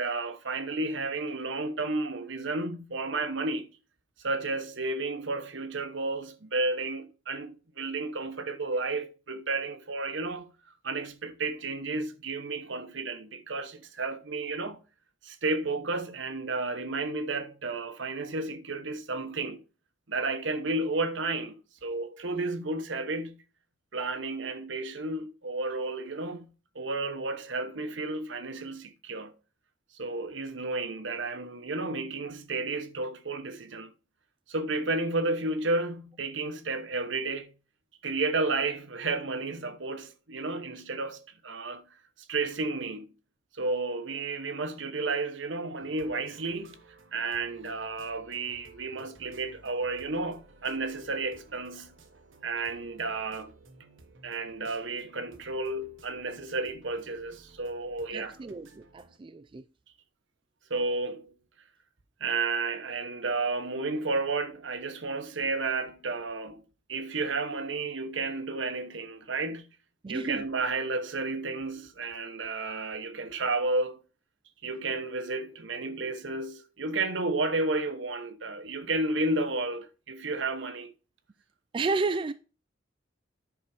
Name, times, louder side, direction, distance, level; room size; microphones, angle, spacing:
voice 1, 0.0-3.7 4.2-10.5 10.8-14.8 15.2-19.6 20.1-23.4 23.9-26.5 26.7-29.3 29.9-33.9 34.5-37.5 38.0-41.8 42.3-43.1 43.6-46.8 47.1-51.9 52.4-53.5 54.2-58.4 60.7-61.3 62.2-69.7 70.1-74.0 74.6-80.9, right 3 dB, 70° right, 1.1 m, -32 dB
sound 1, 45.8-59.2, right 3 dB, 90° right, 1.4 m, -57 dB
voice 2, 58.1-59.6 70.0-70.5 81.7-82.3, right 3 dB, 25° right, 0.3 m, -31 dB
10.5 x 4.8 x 4.9 m
head